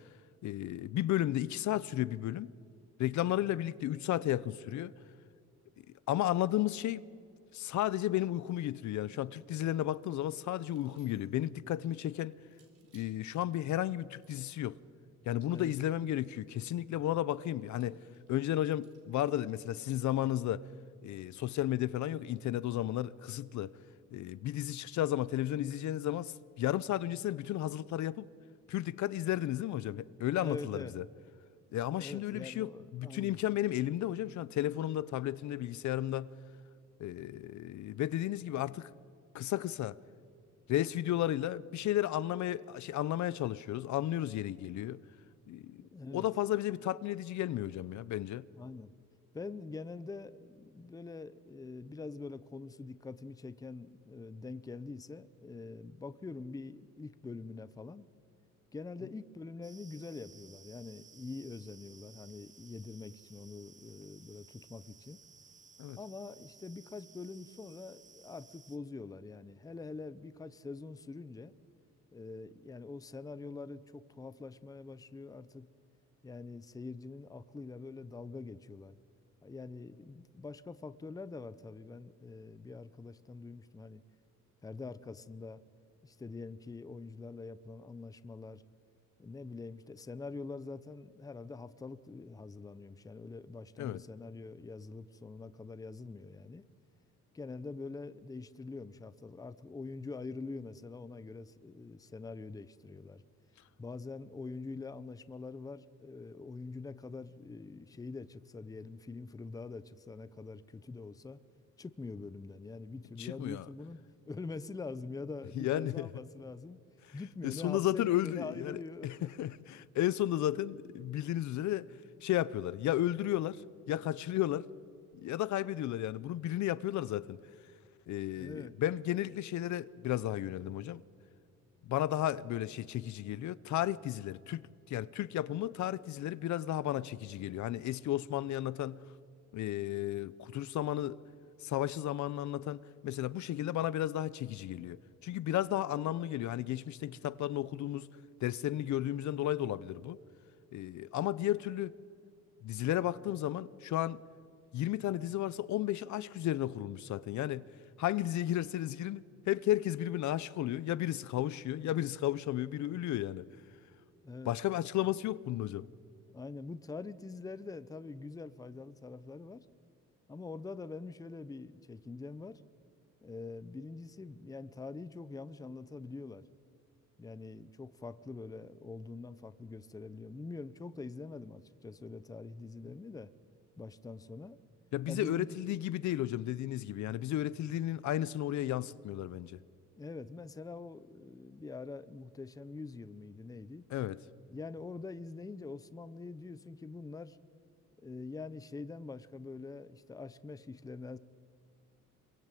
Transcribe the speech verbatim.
Ee, bir bölümde iki saat sürüyor bir bölüm. Reklamlarıyla birlikte üç saate yakın sürüyor. Ama anladığımız şey sadece benim uykumu getiriyor. Yani şu an Türk dizilerine baktığım zaman sadece uykum geliyor. Benim dikkatimi çeken e, şu an bir herhangi bir Türk dizisi yok. Yani bunu da izlemem gerekiyor. Kesinlikle buna da bakayım. Hani önceden hocam vardı mesela sizin zamanınızda e, sosyal medya falan yok. İnternet o zamanlar kısıtlı. E, bir dizi çıkacağı zaman, televizyon izleyeceğiniz zaman yarım saat öncesinden bütün hazırlıkları yapıp pür dikkat izlerdiniz değil mi hocam? Öyle anlatırlar evet, evet. bize. E ama evet, şimdi öyle bir şey yok. Bütün imkan benim elimde hocam. Şu an telefonumda, tabletimde, bilgisayarımda. Ee, ve dediğiniz gibi artık kısa kısa Reels videolarıyla bir şeyleri anlamaya şey anlamaya çalışıyoruz. Anlıyoruz yeri geliyor. Ee, evet. O da fazla bize bir tatmin edici gelmiyor hocam ya bence. Aynen. Ben genelde böyle e, biraz böyle konusu dikkatimi çeken e, denk geldiyse e, bakıyorum bir ilk bölümüne falan. Genelde ilk bölümlerini güzel yapıyorlar. Yani iyi özeniyorlar. Hani yedirmek için onu e, böyle tutmak için. Evet. Ama işte birkaç bölüm sonra artık bozuyorlar yani. Hele hele birkaç sezon sürünce e, yani o senaryoları çok tuhaflaşmaya başlıyor artık. Yani seyircinin aklıyla böyle dalga geçiyorlar. Yani başka faktörler de var tabii. Ben e, bir arkadaştan duymuştum hani perde arkasında işte diyelim ki oyuncularla yapılan anlaşmalar, ne bileyim işte senaryolar zaten herhalde haftalık hazırlanıyormuş. Yani öyle baştan evet. bir senaryo yazılıp sonuna kadar yazılmıyor yani. Genelde böyle değiştiriliyormuş haftalık. Artık oyuncu ayrılıyor mesela ona göre senaryoyu değiştiriyorlar. Bazen oyuncuyla anlaşmaları var. Oyuncu ne kadar şeyi de çıksa diyelim, film fırıldağı da çıksa, ne kadar kötü de olsa çıkmıyor bölümden. Yani bir türlü çıkmıyor. Ya bunun ölmesi lazım ya da yani olması lazım. Gitmiyor. E sonunda zaten öldü. Yani, en sonunda zaten bildiğiniz üzere şey yapıyorlar. Ya öldürüyorlar, ya kaçırıyorlar, ya da kaybediyorlar yani. Bunun birini yapıyorlar zaten. Ee, evet. Ben genellikle şeylere biraz daha yöneldim hocam. Bana daha böyle şey çekici geliyor. Tarih dizileri, Türk yani Türk yapımı tarih dizileri biraz daha bana çekici geliyor. Hani eski Osmanlı'yı anlatan, e, Kurtuluş zamanı, savaşı zamanını anlatan mesela bu şekilde bana biraz daha çekici geliyor. Çünkü biraz daha anlamlı geliyor. Hani geçmişten kitaplarını okuduğumuz, derslerini gördüğümüzden dolayı da olabilir bu. Ee, ama diğer türlü dizilere baktığım zaman şu an yirmi tane dizi varsa on beşi aşk üzerine kurulmuş zaten. Yani hangi diziye girerseniz girin hep herkes birbirine aşık oluyor. Ya birisi kavuşuyor, ya birisi kavuşamıyor, biri ölüyor yani. Evet. Başka bir açıklaması yok bunun hocam. Aynen, bu tarih dizileri de tabii güzel, faydalı tarafları var. Ama orada da benim şöyle bir çekincem var. Ee, birincisi yani tarihi çok yanlış anlatabiliyorlar. Yani çok farklı böyle olduğundan farklı gösterebiliyor. Bilmiyorum, çok da izlemedim açıkçası öyle tarih dizilerini de baştan sona. Ya bize yani, öğretildiği gibi değil hocam, dediğiniz gibi. Yani bize öğretildiğinin aynısını oraya yansıtmıyorlar bence. Evet, mesela o bir ara Muhteşem Yüzyıl mıydı neydi? Evet. Yani orada izleyince Osmanlı'yı diyorsun ki bunlar yani şeyden başka böyle işte aşk meşk işlerine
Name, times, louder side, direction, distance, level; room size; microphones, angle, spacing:
voice 1, 0.4-2.5 3.0-4.9 6.1-7.0 7.5-12.3 12.9-14.8 15.3-18.0 18.3-20.6 21.0-23.7 24.1-28.3 28.7-31.0 31.7-36.3 37.0-38.9 39.3-40.0 40.7-45.0 45.5-45.8 46.1-48.4 65.8-66.0 93.8-94.0 113.2-113.7 115.6-116.1 117.4-121.9 122.2-123.6 123.9-124.7 125.1-127.4 128.1-131.0 131.9-134.6 134.9-139.0 139.5-141.2 141.6-148.1 148.4-150.2 150.7-151.9 152.6-154.2 154.7-157.6 158.0-163.5 164.5-165.9 184.9-189.6 193.9-194.2, left 13 dB, 65° left, 0.7 m, -33 dB
sound 1, 10.6-11.5 12.5-13.2 14.1-14.6 15.7-16.5 17.6-19.5, right 6 dB, 80° right, 5.1 m, -69 dB
voice 2, 30.4-30.9 32.0-33.4 45.8-46.3 48.5-48.9 49.3-58.1 58.7-65.2 66.0-71.5 72.1-75.7 76.2-79.0 79.4-84.0 84.6-85.6 86.0-88.6 89.2-96.6 97.3-103.2 103.8-111.4 111.8-114.0 114.3-116.8 117.1-119.3 128.3-128.8 164.2-164.5 166.3-169.7 170.3-172.6 173.2-176.4 177.2-183.3 183.8-184.6 185.1-185.8 190.0-193.8 194.5-197.4 198.0-201.2, left 3 dB, 10° left, 0.6 m, -45 dB
sound 2, 59.6-68.8, right 5 dB, 25° right, 1.2 m, -59 dB
26.5 x 22.5 x 9.1 m
cardioid pair, 175°, 31 cm